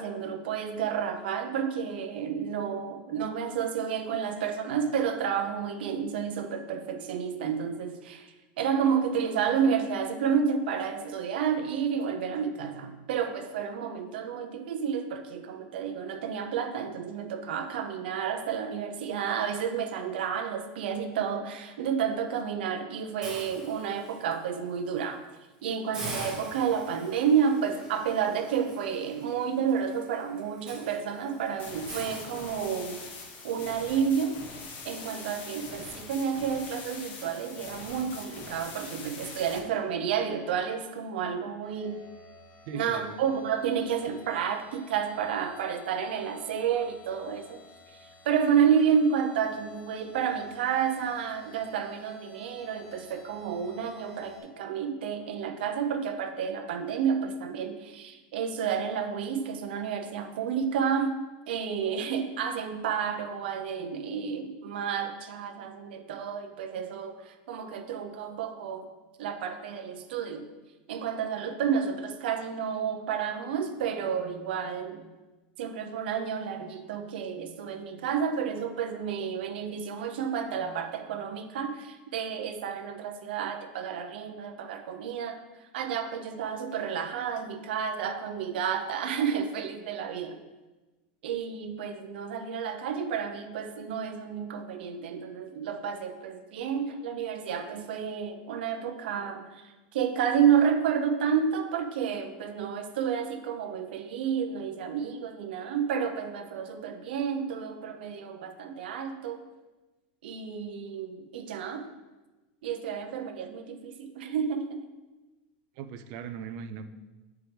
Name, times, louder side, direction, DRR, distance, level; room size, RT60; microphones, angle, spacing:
voice 1, 0.0-25.2 25.6-33.1 33.4-34.6 34.8-42.0 42.7-47.6 47.9-61.1 61.5-68.9 69.2-70.5 70.9-75.1 75.6-90.4 91.2-109.4 110.2-111.9 112.6-114.8, right 7 dB, 80° right, 6 dB, 0.8 m, -30 dB
Hiss, 23.2-24.3 24.8-25.0 25.4-25.5 25.9-33.0, right 2 dB, 15° right, 1.6 m, -43 dB
sound 1, 31.6-39.6, left 4 dB, 35° left, 1.0 m, -43 dB
sound 2, 41.6-54.4, left 2 dB, 15° left, 1.8 m, -53 dB
voice 2, 42.7-43.1 115.8-116.9, right 7 dB, 50° right, 9 dB, 0.5 m, -39 dB
8.4 x 4.7 x 3.4 m, 1.2 s
supercardioid pair, 145°, 5 cm